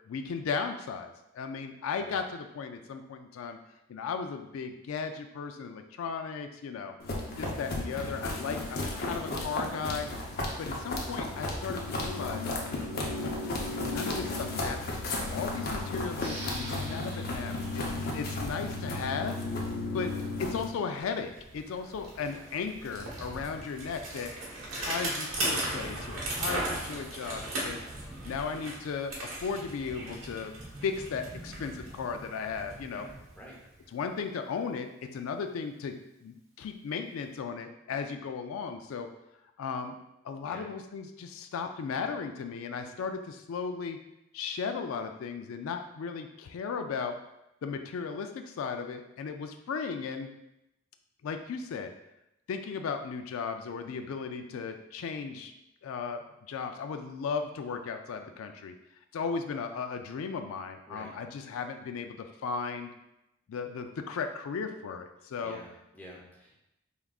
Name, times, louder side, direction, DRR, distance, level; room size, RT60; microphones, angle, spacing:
voice 1, 0.1-3.6 3.9-6.9 7.4-10.1 10.6-12.4 13.8-15.0 15.3-19.4 19.9-20.1 20.4-24.3 24.7-27.8 28.3-30.5 30.8-33.1 33.9-36.0 36.2-39.1 39.6-39.9 40.2-44.0 44.3-47.2 47.6-50.3 51.2-51.9 52.5-55.5 55.8-56.2 56.5-58.7 59.1-62.9 63.5-65.6, left 5 dB, 80° left, 6 dB, 0.3 m, -36 dB
sound 1, 7.0-20.7, left 2 dB, 45° left, 0.6 m, -34 dB
voice 2, 15.9-16.3 22.3-22.5 32.9-33.6 40.5-40.7 60.9-61.1 65.4-66.6, equal, 10° left, -3 dB, 0.7 m, -49 dB
sound 2, 16.2-19.4, right 2 dB, 60° right, 0.9 m, -46 dB
Bicycle, 20.6-20.7 20.9-33.9, right 1 dB, 80° right, 1.0 m, -37 dB
4.6 x 3.5 x 2.3 m, 0.88 s
head